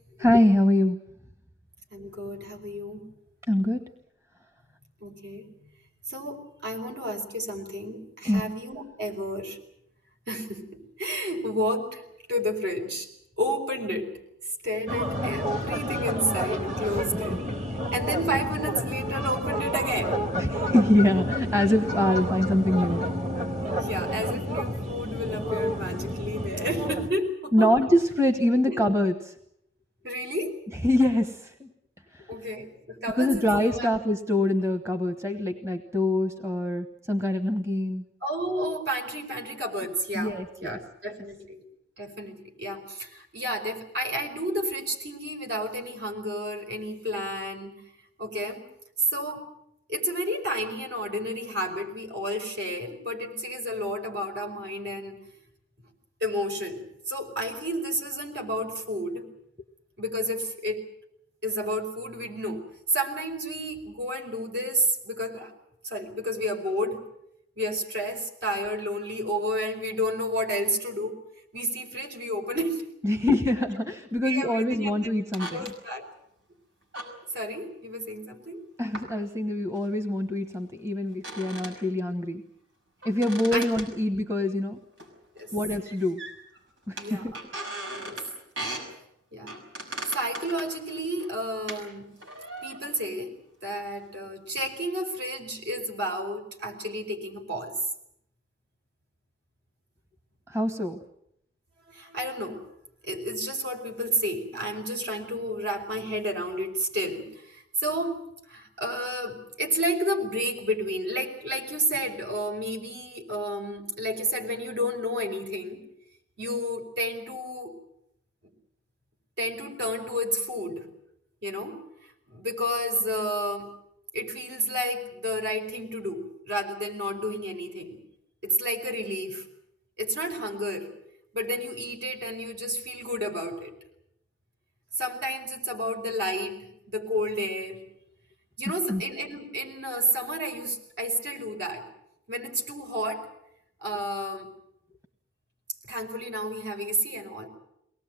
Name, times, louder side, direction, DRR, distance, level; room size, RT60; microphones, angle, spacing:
voice 1, 0.2-1.0 3.5-3.9 8.2-8.4 20.4-23.0 27.5-29.3 30.8-31.7 33.2-38.0 40.1-40.8 73.0-75.7 78.8-82.4 83.0-84.8 85.5-86.2 86.9-87.3 100.5-101.0 138.9-139.0, left 1 dB, 15° right, 7 dB, 1.1 m, -24 dB
voice 2, 1.9-3.1 5.0-5.5 6.1-9.6 10.3-12.0 12.3-13.1 13.4-14.1 14.6-17.4 17.9-20.3 23.8-27.7 28.7-28.8 30.0-30.5 32.3-33.9 38.2-41.6 42.0-47.8 48.2-48.6 49.1-49.4 49.9-55.2 56.2-59.3 60.0-60.9 61.4-65.5 65.8-67.1 67.6-71.2 71.5-72.8 74.2-74.9 75.5-76.1 77.3-78.6 83.5-83.7 85.3-85.5 87.0-87.3 87.9-88.2 88.6-88.8 89.3-89.5 90.1-92.1 92.6-93.3 93.6-97.7 101.9-102.6 103.0-108.1 108.5-115.8 116.4-117.7 119.4-120.9 121.4-121.8 122.3-123.7 124.1-128.0 128.4-129.4 130.0-130.9 131.3-133.7 135.0-136.6 136.9-137.8 138.6-141.8 142.3-143.2 143.8-144.5 145.9-147.5, equal, 65° right, 3 dB, 4.8 m, -31 dB
Ben Shewmaker - Griffey Park Geese, 14.9-27.1, equal, 35° right, 2.1 m, -30 dB
sound 1, 75.3-75.7 76.9-77.1 78.9-79.1 79.7-79.9 81.1-81.8 83.0-84.4 85.0-85.1 85.4-85.5 85.8-86.6 87.0-88.3 88.6-88.9 89.5-91.8 92.2-93.0 93.7-93.9 94.5-94.7, right 1 dB, 90° right, 6.1 m, -38 dB
23.0 x 19.0 x 9.0 m, 0.77 s
head